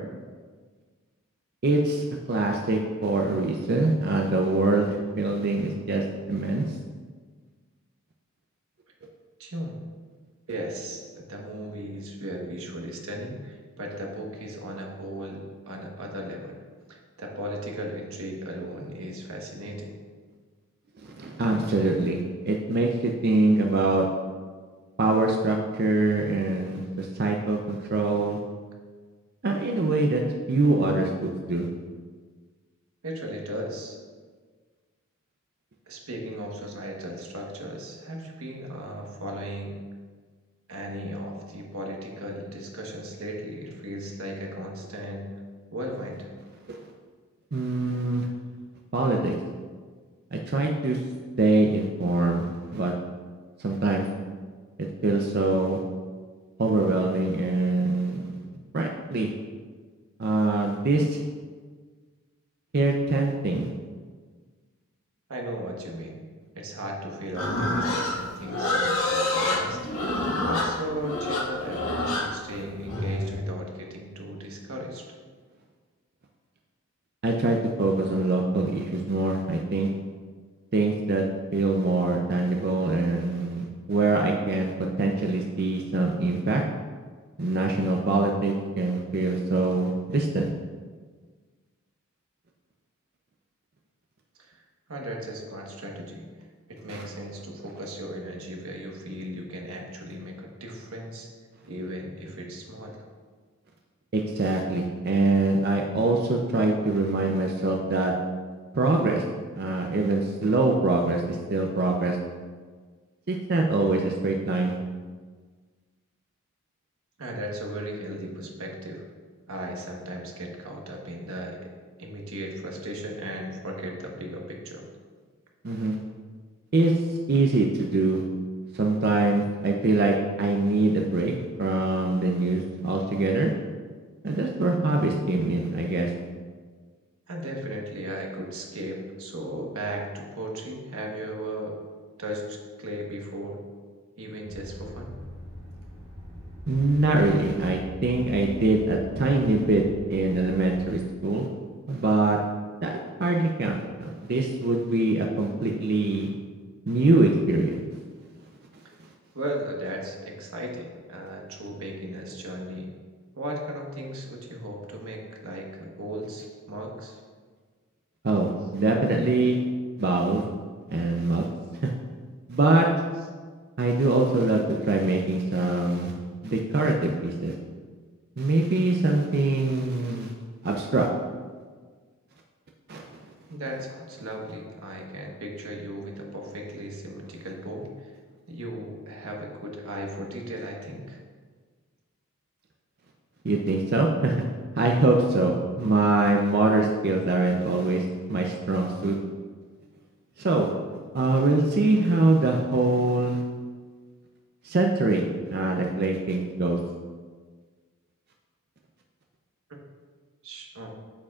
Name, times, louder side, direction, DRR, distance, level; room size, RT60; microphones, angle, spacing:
voice 1, 1.6-6.6 21.0-22.2 22.5-24.1 25.0-28.4 29.4-30.2 30.5-31.7 46.7-46.8 47.5-48.3 48.9-49.4 50.3-51.0 51.4-52.9 53.6-54.1 54.8-55.8 56.6-58.3 58.7-59.3 60.2-61.2 62.7-63.7 77.2-79.9 80.7-81.3 81.5-84.7 85.0-86.6 87.4-90.5 96.9-97.0 104.1-108.1 108.7-109.2 109.6-112.2 113.3-114.8 125.6-126.0 126.7-128.2 128.7-133.5 134.2-136.1 146.7-149.8 150.1-151.5 151.9-152.4 152.8-156.3 156.9-157.8 168.2-169.6 170.0-170.4 170.9-171.5 171.8-171.9 172.5-172.9 173.8-176.1 176.4-177.5 178.4-180.3 180.6-181.1 182.9-183.1 193.4-194.4 194.8-199.2 200.4-200.7 201.1-203.4 204.6-206.8, right 2 dB, 50° right, 1 dB, 0.5 m, -24 dB
voice 2, 9.4-9.8 10.5-16.6 16.9-20.0 33.0-34.0 35.9-39.8 40.7-45.3 45.7-46.3 65.3-66.2 66.5-70.1 70.4-75.2 94.4-94.6 94.9-96.3 96.7-101.3 101.7-103.0 117.2-119.0 119.5-121.7 122.0-124.9 134.4-134.5 137.3-141.8 142.2-143.6 144.2-145.2 159.3-162.9 163.3-167.2 183.5-188.1 188.5-191.2 209.7-209.8 210.4-210.9, equal, 85° right, 1 dB, 1.2 m, -36 dB
Livestock farm animals working animals, 67.3-73.4, left 2 dB, 80° left, 1.8 m, -27 dB
Car acceleration inside, 144.4-150.9, left 1 dB, 30° right, 1.9 m, -42 dB
8.7 x 7.5 x 2.4 m, 1.5 s
head